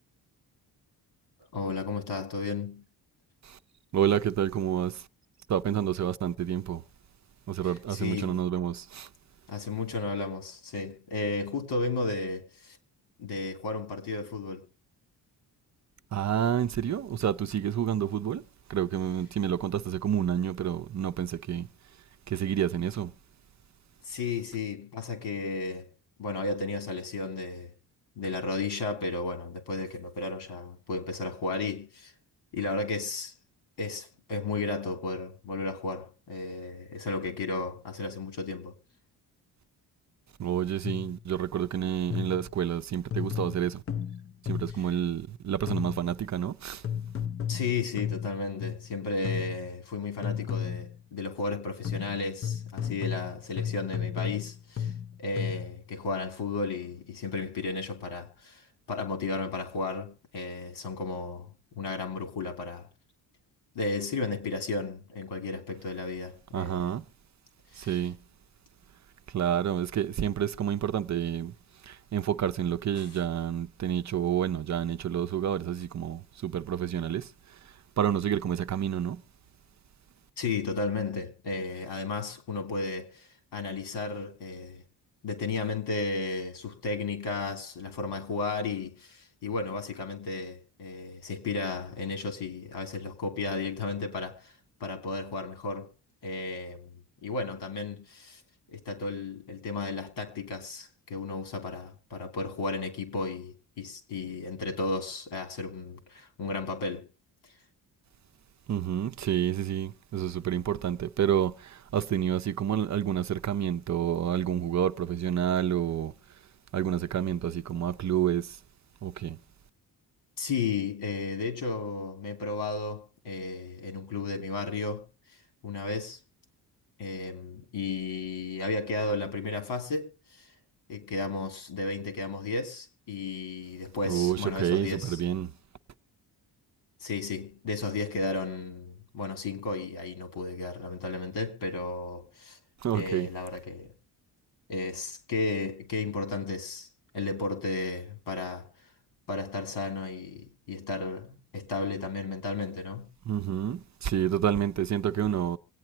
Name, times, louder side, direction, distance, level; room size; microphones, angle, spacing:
voice 1, 1.5-2.8 7.9-8.4 9.5-12.8 13.2-14.7 24.0-25.9 26.2-27.7 28.2-32.1 32.5-33.3 33.8-38.7 47.5-54.9 55.2-58.6 58.9-61.5 61.7-62.9 63.7-66.9 67.7-68.0 80.4-84.8 85.2-94.5 94.8-95.9 96.2-98.4 98.7-107.1 120.4-125.1 125.6-126.2 127.0-130.5 130.9-135.2 137.0-142.6 142.9-143.9 144.7-146.9 147.1-148.7 149.3-153.1, left 3 dB, 80° left, 3.1 m, -33 dB
voice 2, 3.9-5.1 5.5-6.8 7.5-9.1 16.1-18.4 18.7-21.7 22.3-23.1 40.4-43.8 44.4-46.8 66.5-67.0 67.8-68.2 69.3-71.5 71.8-79.2 108.7-116.1 116.7-118.6 119.0-119.4 134.1-135.5 142.8-143.3 153.3-155.6, right 9 dB, 45° right, 0.6 m, -29 dB
sound 1, 40.8-41.2 42.1-42.6 43.1-44.9 45.7-46.1 46.8-48.9 49.2-49.7 50.2-51.0 51.8-55.8, left 8 dB, 35° left, 0.6 m, -34 dB
25.5 x 8.8 x 2.8 m
cardioid pair, 100°, 40 cm